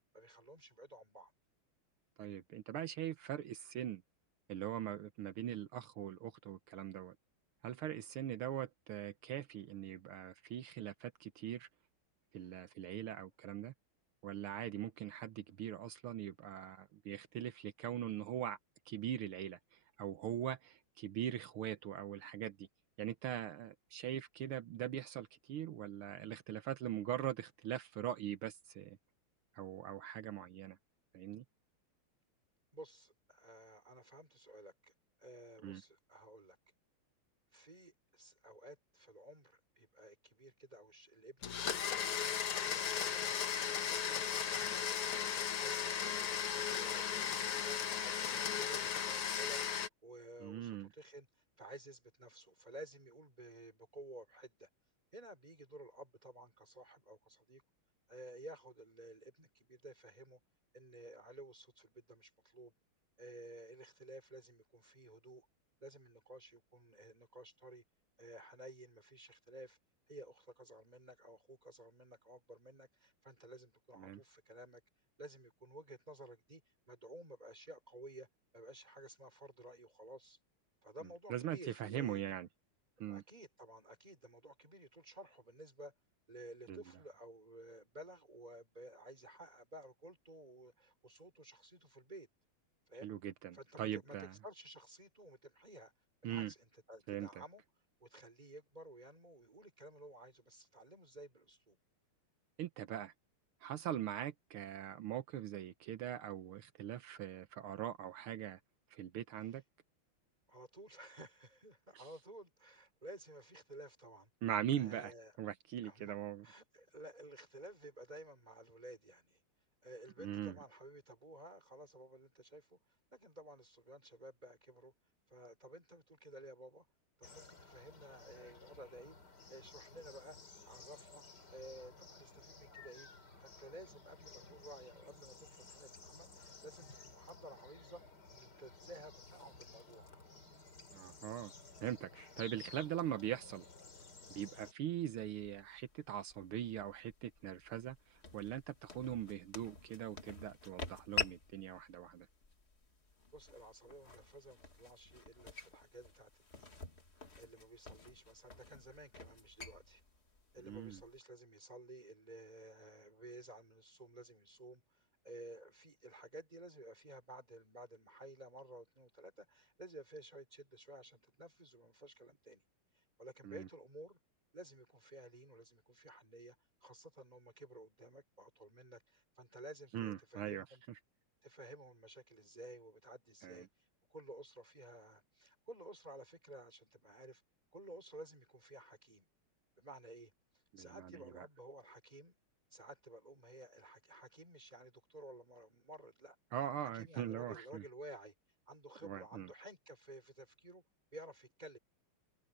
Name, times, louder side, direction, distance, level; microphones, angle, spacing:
voice 1, 0.1-1.3 12.4-12.5 32.7-34.9 35.2-36.6 37.5-45.2 45.5-49.8 50.0-51.3 51.6-54.7 55.1-57.6 58.1-60.4 60.7-62.7 63.2-65.5 65.8-67.8 68.2-69.8 70.1-74.8 75.2-76.6 76.9-78.3 78.5-80.4 80.8-82.2 83.1-85.9 86.3-92.3 92.9-93.1 93.5-95.9 96.2-97.6 98.0-101.8 109.4-109.6 110.5-114.3 114.7-115.4 115.8-116.2 116.4-119.4 119.8-122.8 123.1-124.9 125.3-126.9 127.2-129.2 129.5-130.4 130.6-131.2 131.5-133.1 133.4-138.0 138.3-140.1 153.3-156.8 157.4-160.0 160.5-172.6 172.9-174.2 174.5-176.6 176.8-180.8 181.4-183.7 184.1-187.4 187.7-189.3 189.8-190.3 190.8-192.4 192.7-196.4 196.8-198.3 198.7-200.8 201.1-201.8, right 1 dB, 20° right, 5.0 m, -54 dB
voice 2, 2.2-4.0 4.5-7.2 7.6-11.7 12.3-13.7 14.2-18.6 18.9-22.7 23.0-29.0 29.5-30.8 31.1-31.4 35.6-35.8 50.4-50.9 74.0-74.2 81.3-82.5 83.0-83.2 86.7-86.8 93.0-94.3 96.2-96.5 97.1-97.3 102.6-103.1 103.6-108.6 108.9-109.6 112.0-112.1 114.4-116.5 120.2-120.6 140.9-141.5 141.8-143.6 144.3-152.3 160.6-161.0 173.4-173.7 179.9-180.7 183.4-183.7 190.7-191.5 196.5-197.8 199.0-199.5, right 11 dB, 80° right, 1.8 m, -41 dB
Domestic sounds home sounds, 41.4-49.9, left 8 dB, 80° left, 2.3 m, -36 dB
sound 1, 127.2-144.7, left 3 dB, 50° left, 4.0 m, -56 dB
sound 2, 145.1-161.2, left 3 dB, 30° left, 2.1 m, -48 dB
omnidirectional pair, 2.4 m